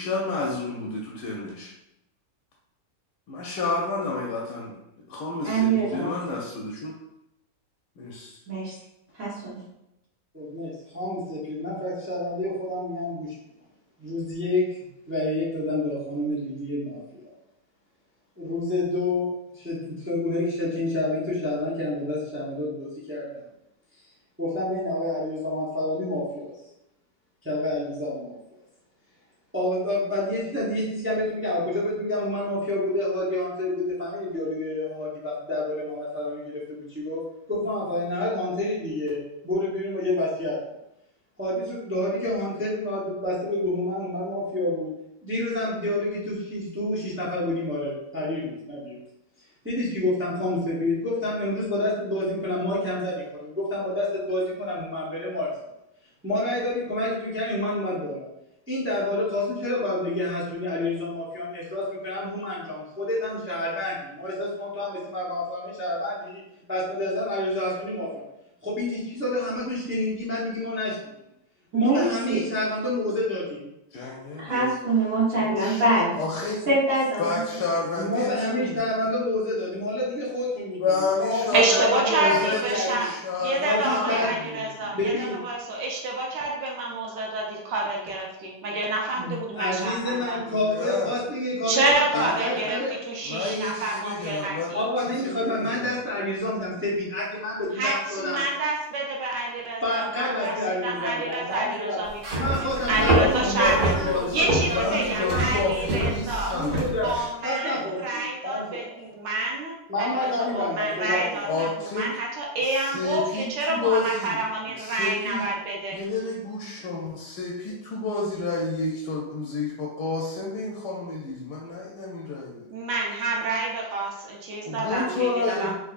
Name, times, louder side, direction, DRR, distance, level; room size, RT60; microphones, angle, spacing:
voice 1, 0.0-1.7 3.3-4.8 5.1-6.9 8.0-8.4 73.9-74.7 75.3-75.8 76.1-76.7 77.2-78.8 80.8-84.6 90.4-91.2 92.1-92.4 93.3-94.7 95.1-95.9 102.9-107.3 111.4-112.1 112.6-114.4 114.8-115.5 115.9-122.7 124.7-125.8, left 3 dB, 80° left, -2 dB, 1.2 m, -30 dB
voice 2, 5.4-6.3 8.5-8.7 9.1-9.6 71.7-72.4 74.4-76.1 76.7-77.4, right 2 dB, 55° right, -11 dB, 1.4 m, -24 dB
voice 3, 10.3-13.3 14.0-14.7 15.1-17.2 18.4-23.4 24.4-26.5 27.4-28.4 29.5-37.2 37.5-40.6 41.4-44.9 45.2-49.0 49.6-55.7 56.2-58.3 58.7-66.4 66.7-68.2 68.6-71.0 71.7-73.7 78.0-83.1 83.6-84.3 84.8-85.4 89.2-92.9 94.7-98.4 99.8-102.0 102.3-106.1 106.4-107.1 107.4-108.8 109.9-111.6, left 1 dB, 20° right, -8 dB, 0.3 m, -28 dB
voice 4, 81.5-83.1 83.4-85.1 85.4-90.4 91.7-92.8 93.1-94.8 97.7-104.0 104.3-106.5 107.0-116.0 122.7-125.8, right 2 dB, 90° right, -1 dB, 1.3 m, -28 dB
sound 1, 102.1-107.2, right 1 dB, 75° right, 1.8 m, -27 dB
3.5 x 3.1 x 2.4 m, 0.87 s
omnidirectional pair, 1.9 m